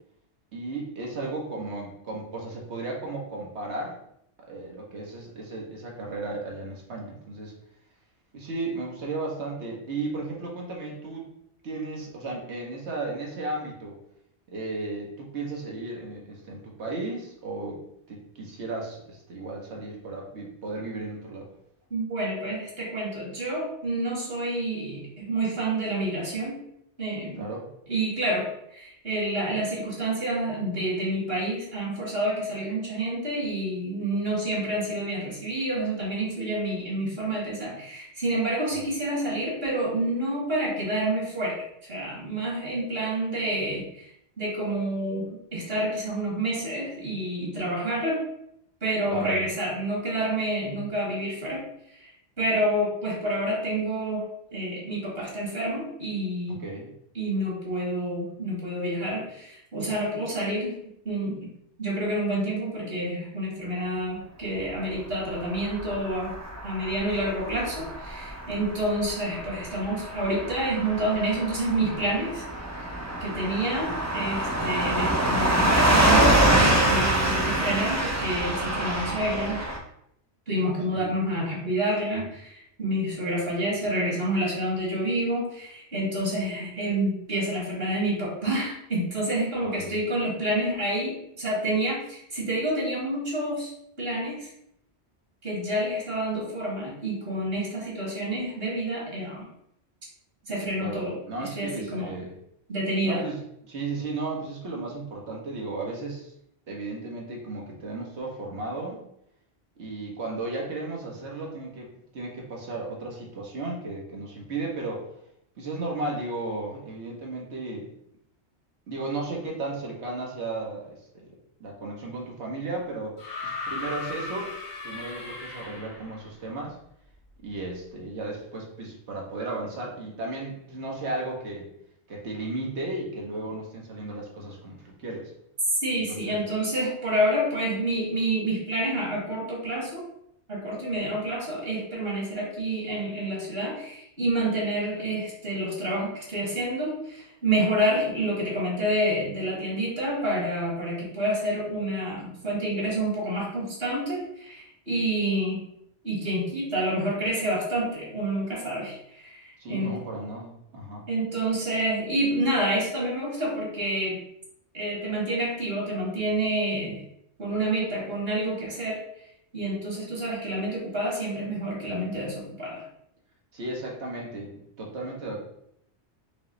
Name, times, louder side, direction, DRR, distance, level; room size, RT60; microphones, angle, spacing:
voice 1, 0.5-4.0 4.5-7.5 8.3-11.3 11.6-14.0 14.5-17.8 18.1-21.5 27.4-27.7 38.7-38.9 49.1-49.4 56.5-56.9 78.9-79.2 80.9-81.1 89.6-90.0 100.8-102.3 103.0-103.4 103.7-106.3 106.7-109.0 109.8-115.1 115.6-117.9 118.9-124.5 124.8-126.8 127.4-131.7 132.1-135.3 136.1-136.4 159.6-161.0 173.5-175.5, right 2 dB, 80° right, -1 dB, 1.3 m, -35 dB
voice 2, 21.9-26.6 27.0-27.4 27.9-44.1 44.4-48.2 48.8-51.6 51.9-52.1 52.4-54.3 54.5-56.6 57.2-60.8 61.1-61.4 61.8-66.3 66.6-72.4 73.2-79.6 80.5-93.7 94.0-94.5 95.4-99.4 100.5-102.2 102.7-103.2 135.8-140.0 140.5-155.6 156.0-159.9 161.1-164.2 164.7-167.0 167.4-169.0 169.5-172.8, right 1 dB, 60° right, -5 dB, 2.0 m, -28 dB
Car passing by / Truck, 65.4-79.8, right 1 dB, 25° right, 0.4 m, -25 dB
sound 1, 123.2-126.2 127.5-127.6, left 3 dB, 60° left, 1.0 m, -36 dB
5.2 x 2.0 x 3.8 m, 0.74 s
omnidirectional pair, 1.2 m